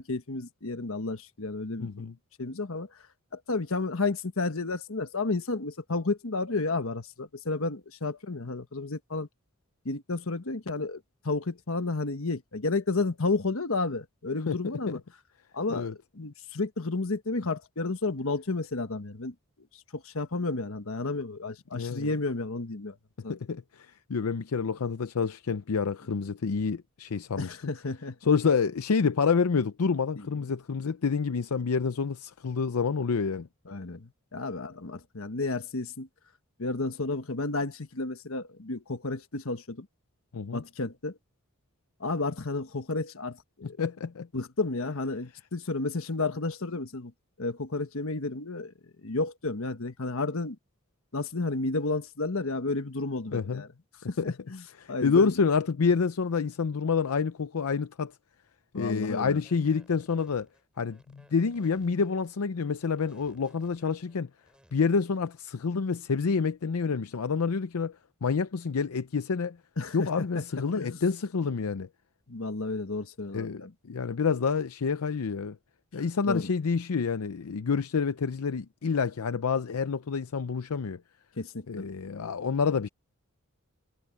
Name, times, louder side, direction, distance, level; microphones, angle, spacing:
voice 1, 0.0-2.1 2.4-2.9 3.3-9.3 9.8-11.0 11.2-15.0 15.5-19.3 19.9-22.9 23.2-23.4 27.4-28.2 30.2-30.5 33.7-36.1 36.6-39.9 40.5-41.2 42.0-43.8 44.3-47.1 47.4-48.7 49.0-50.6 51.1-53.7 54.1-55.3 58.7-59.4 69.8-70.1 70.3-71.0 72.3-73.7 76.3-76.5 81.4-81.8, left 3 dB, 70° left, 1.3 m, -32 dB
voice 2, 1.8-2.1 14.5-15.0 15.7-15.9 21.7-22.1 23.3-27.6 28.2-33.5 40.3-40.6 43.6-44.3 53.3-53.6 54.2-54.3 54.8-58.1 58.7-60.5 60.8-64.3 64.7-68.0 68.2-69.6 69.9-71.9 73.3-75.6 75.9-81.0 81.7-82.9, left 5 dB, 85° left, 0.6 m, -28 dB
sound 1, 59.1-64.8, equal, 5° right, 4.7 m, -61 dB
head